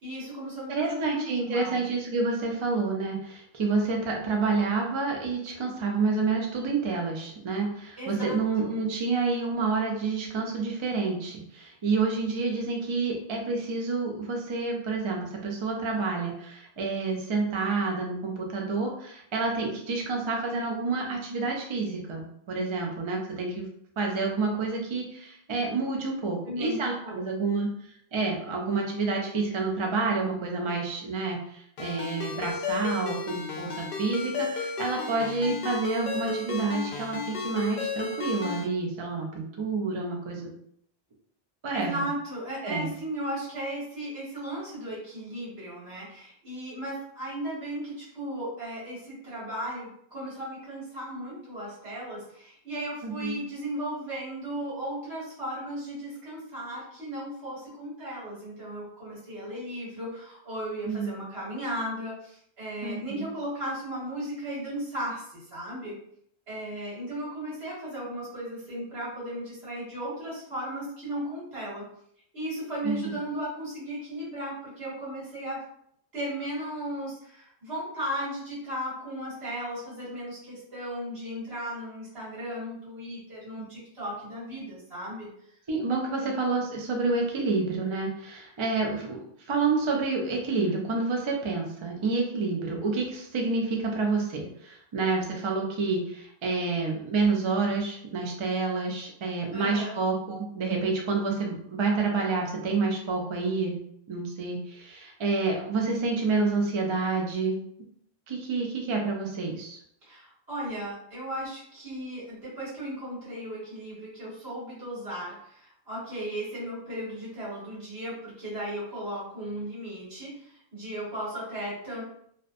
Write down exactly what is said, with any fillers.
E isso começou a me fazer Interessante, muito mal. interessante isso que você falou, né, que você tra trabalhava e descansava mais ou menos tudo em telas, né. Você não Exato. não tinha aí uma hora de descanso diferente. E hoje em dia dizem que é preciso você, por exemplo, se a pessoa trabalha, eh, sentada no computador, ela tem que descansar fazendo alguma atividade física, por exemplo, né, você tem que fazer alguma coisa que, eh, mude um pouco. E se ela faz alguma é, alguma atividade física no trabalho, alguma coisa mais, né, eh, braçal, com força física, ela pode fazer alguma atividade que ela fique mais tranquila ali, sei lá, uma pintura, uma coisa whatever. Exato. É é, É. sim, eu acho que é esse esse lance do equilíbrio, né. E mas ainda bem que, tipo, eh, esse trabalho começou a me cansar muito as telas, e aí eu Uhum. fui desenvolvendo outras formas de descansar que não fosse com telas. Então eu comecei a ler livro, ou eu ia fazer Uhum. uma caminhada, eh, nem que Uhum. eu colocasse uma música e dançasse, sabe. Eh, então eu comecei a fazer algumas coisas, assim, para poder me distrair de outras formas que não com tela. E isso foi me Uhum. ajudando a conseguir equilibrar, porque eu comecei a ter menos vontade de estar com as telas, fazer menos questão de entrar num Instagram, num Twitter, num TikTok da vida, sabe. Sim, bom que você falou so sobre o equilíbrio, né. Eh, f falando sobre o equilíbrio, quando você pensa em equilíbrio, o que que isso significa para você? Né, você falou que, eh, menos horas nas telas, eh, mais Aham. foco, de repente quando você vai trabalhar, você tem mais foco aí, não sei. Eh, você sente menos ansiedade? O Que que que que é para você isso? Olha, eu acho que depois que eu encontrei o equilíbrio, que eu soube dosar, ok, esse é meu período de tela do dia, porque daí eu coloco um limite de eu posso até tan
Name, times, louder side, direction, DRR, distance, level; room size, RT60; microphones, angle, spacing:
voice 1, 0.0-1.8 8.0-8.7 26.4-26.8 27.0-27.5 41.7-66.0 66.5-71.9 72.3-75.6 76.1-85.3 99.5-100.0 110.0-122.0, right 1 dB, 70° right, -7 dB, 1.6 m, -36 dB
voice 2, 0.7-23.7 24.0-27.7 28.1-40.5 41.6-42.0 42.6-42.9 53.0-53.4 60.9-61.2 62.8-63.3 72.8-73.2 83.6-83.7 85.7-89.2 89.5-103.8 104.1-107.6 108.3-109.8, right 4 dB, 50° right, 1 dB, 0.3 m, -29 dB
Ringtone, 31.8-38.6, left 4 dB, 65° left, 0.7 m, -33 dB
2.8 x 2.0 x 2.5 m, 0.69 s
omnidirectional pair, 1.1 m